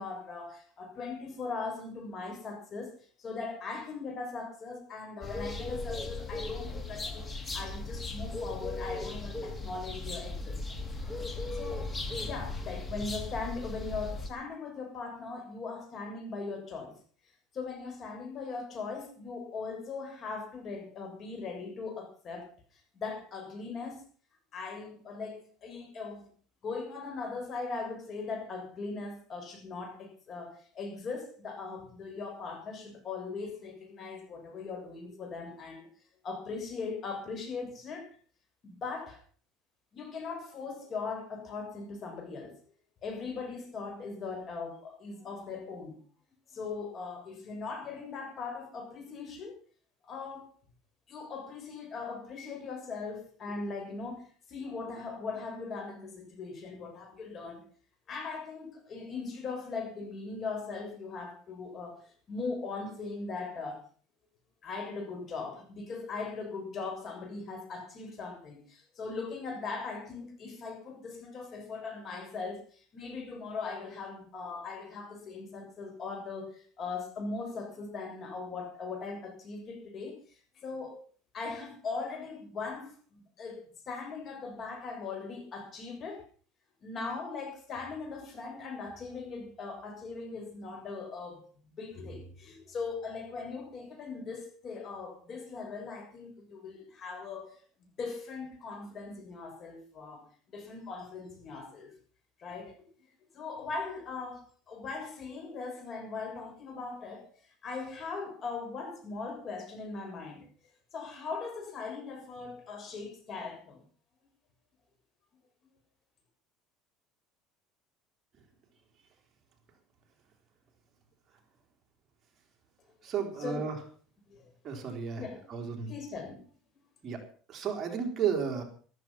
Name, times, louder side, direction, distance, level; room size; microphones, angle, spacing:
voice 1, 0.0-10.9 11.5-17.0 17.5-24.0 24.5-26.3 26.6-35.9 36.2-38.1 38.6-39.2 39.9-42.6 43.0-46.0 46.5-49.5 50.0-50.5 51.1-57.7 58.1-63.8 64.6-81.0 81.3-86.2 86.8-97.6 98.0-101.9 102.4-102.9 103.3-107.3 107.6-110.5 110.9-113.8 123.4-123.6 124.3-124.5 124.9-126.4, left 4 dB, 40° left, 7.0 m, -40 dB
sound 1, 5.2-14.3, left 2 dB, 20° left, 2.7 m, -37 dB
voice 2, 123.0-123.7 124.6-125.2 125.5-125.9 127.0-127.2 127.5-128.6, right 7 dB, 35° right, 3.7 m, -32 dB
14.0 x 13.5 x 5.9 m
cardioid pair, 130°, 0 cm